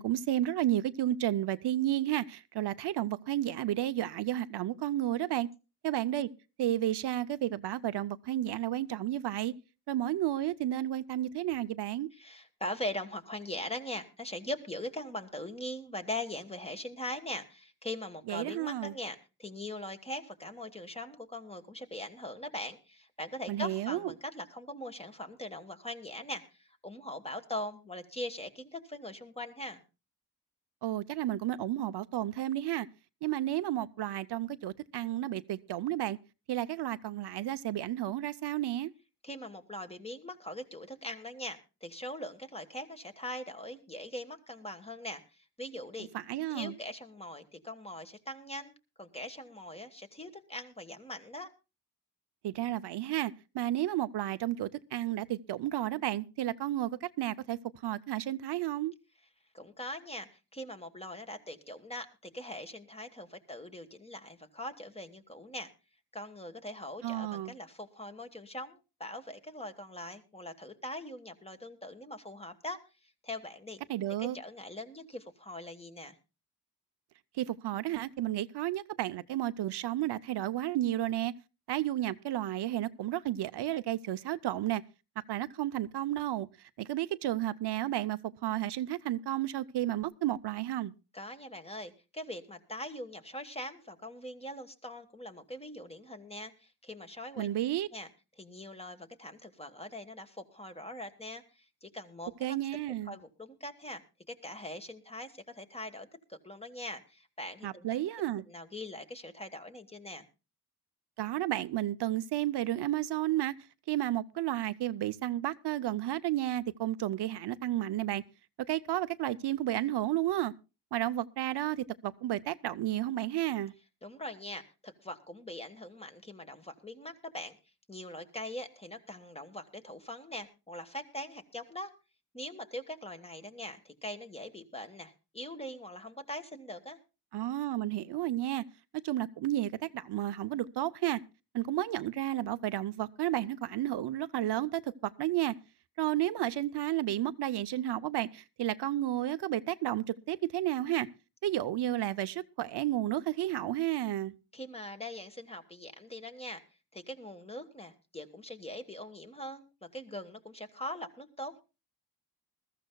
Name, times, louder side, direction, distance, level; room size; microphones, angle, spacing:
voice 1, 0.0-5.5 5.8-6.3 6.6-9.5 9.9-12.1 18.3-18.9 23.5-24.0 30.8-32.9 33.2-36.2 36.5-38.9 46.1-46.7 52.4-58.9 67.0-67.5 73.9-74.4 77.4-81.3 81.7-84.8 85.3-86.5 86.8-90.9 97.4-97.9 102.4-103.1 107.6-108.4 111.2-113.5 113.9-118.2 118.7-120.5 120.9-123.7 137.3-138.6 138.9-141.2 141.5-145.5 146.0-151.1 151.4-154.3, right 13 dB, 80° right, 0.6 m, -32 dB
voice 2, 12.1-29.8 39.2-46.1 46.5-51.5 59.5-65.7 66.1-73.8 74.2-76.2 91.1-97.5 97.9-98.1 98.4-102.6 103.1-104.0 104.3-108.0 108.5-110.3 124.0-127.6 127.9-131.9 132.3-137.0 154.5-156.6 156.9-161.6, left 1 dB, 15° left, 1.3 m, -42 dB
21.0 x 13.5 x 2.2 m
wide cardioid pair, 115°, 39 cm